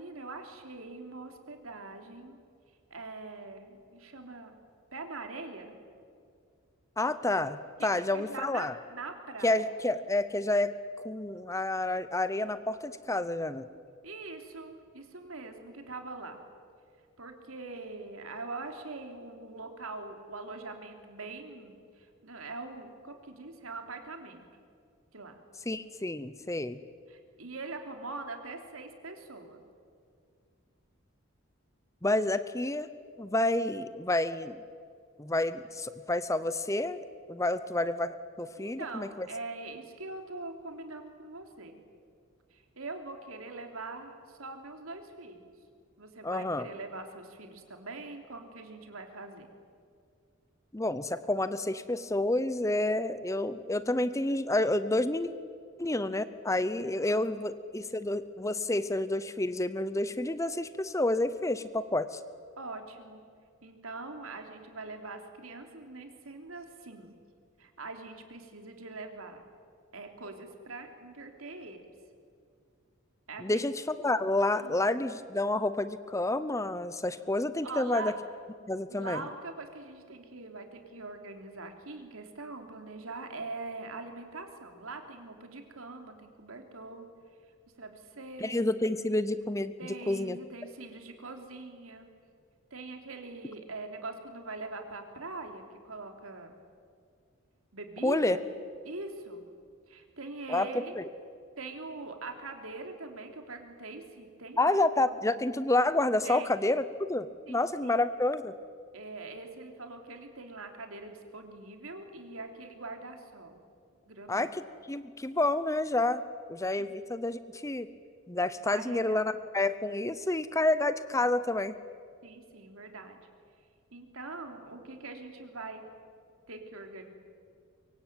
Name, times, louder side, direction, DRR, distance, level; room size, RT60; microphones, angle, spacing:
voice 1, 0.0-2.4 2.9-4.6 4.9-5.8 7.8-9.5 14.0-16.4 17.2-24.4 25.1-25.4 27.1-29.6 37.7-37.8 38.6-41.8 42.5-45.5 46.0-49.5 56.8-57.3 62.6-63.2 63.6-67.1 67.6-69.4 69.9-71.8 73.3-73.7 74.5-74.9 77.6-78.2 78.9-87.0 87.8-88.6 89.8-92.1 92.7-96.5 97.7-98.4 98.8-99.4 99.9-101.0 101.6-104.8 105.1-105.2 106.2-106.6 107.5-108.0 108.9-113.6 114.0-114.5 116.8-116.9 118.7-119.3 122.2-123.3 123.9-125.8 126.5-127.1, right 3 dB, 85° right, 5 dB, 3.3 m, -43 dB
voice 2, 7.0-8.7 9.4-10.7 11.0-13.7 25.7-26.8 32.0-32.9 33.2-34.6 35.2-37.0 37.3-39.3 46.2-46.7 50.7-55.3 55.8-62.2 73.4-78.1 78.7-79.2 88.4-89.7 90.1-90.4 98.0-98.4 100.5-100.7 101.0-101.1 104.6-108.5 114.3-114.6 114.9-116.2 116.5-117.9 118.3-121.7, left 2 dB, 15° left, 13 dB, 0.8 m, -29 dB
24.0 x 23.5 x 9.1 m, 2.2 s
head